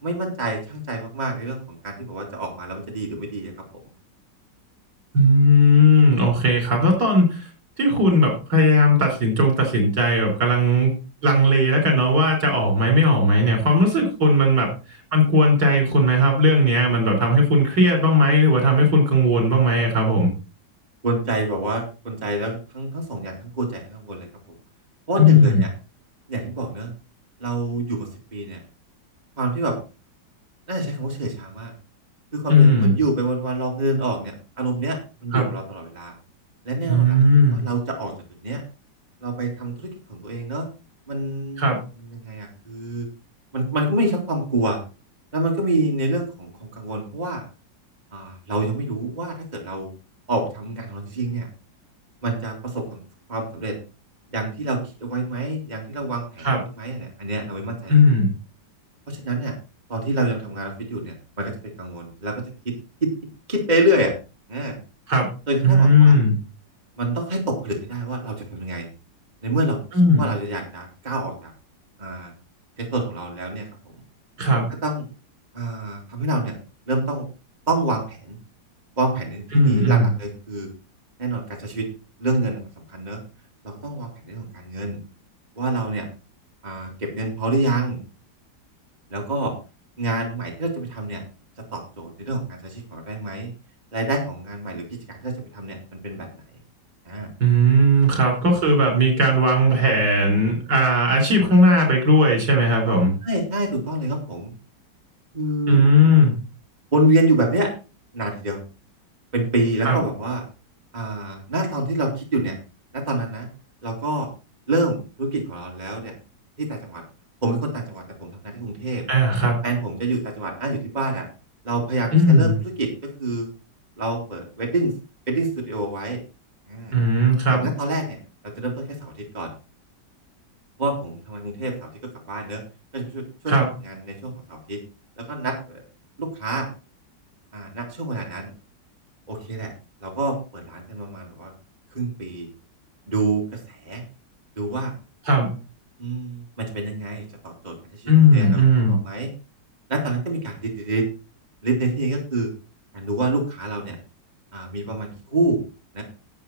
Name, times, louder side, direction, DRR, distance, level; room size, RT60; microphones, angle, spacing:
voice 1, 0.0-3.5 21.0-24.3 25.1-25.7 26.3-26.9 27.4-28.6 29.4-29.8 30.7-31.7 32.3-36.1 36.6-37.2 37.5-38.1 38.4-38.6 39.2-40.7 41.1-41.6 42.1-43.1 43.5-44.8 45.3-47.4 48.1-49.9 50.3-51.5 52.2-53.0 53.3-53.8 54.3-56.5 56.8-58.0 59.1-59.6 59.9-62.7 63.0-63.1 63.5-64.1 64.5-64.8 65.5-66.2 67.0-68.9 69.4-69.8 70.2-71.5 72.0-72.3 72.8-73.7 74.8-75.0 75.5-76.6 76.9-77.3 77.7-78.4 79.0-80.7 81.2-81.9 82.2-83.2 83.6-85.0 85.6-86.1 86.6-88.0 89.1-89.5 90.0-91.2 91.7-93.5 93.9-95.8 96.0-96.4 97.1-97.3 103.2-104.5 105.3-105.8 106.9-107.7 108.1-108.6 109.3-110.4 110.9-112.6 112.9-113.5 113.8-114.3 114.7-116.1 116.6-117.0 117.4-119.0 119.6-121.3 121.6-123.5 124.0-124.9 125.3-126.2 126.7-126.9 127.5-128.2 128.4-129.5 130.8-131.9 132.3-132.6 132.9-134.8 135.2-135.8 136.2-136.7 137.5-138.5 139.3-139.7 140.0-141.5 141.9-142.5 143.1-144.0 144.6-144.9 146.0-149.3 149.9-151.0 151.6-152.5 152.9-154.0 154.5-155.6 155.9-156.0, right 2 dB, 20° right, 0 dB, 2.6 m, -26 dB
voice 2, 5.1-7.5 7.8-10.9 11.2-14.7 15.1-20.3 25.2-25.6 32.5-32.9 35.3-35.5 36.9-37.6 41.6-41.8 56.4-56.6 57.9-58.3 65.1-65.3 65.6-66.3 69.9-70.3 74.4-74.7 79.5-80.1 97.4-103.1 105.7-106.3 109.8-110.0 119.1-119.6 122.1-122.5 126.9-127.7 133.5-133.7 145.3-145.5 148.1-149.0, left 1 dB, 70° right, 2 dB, 5.2 m, -17 dB
11.5 x 8.3 x 4.3 m, 0.32 s
omnidirectional pair, 2.0 m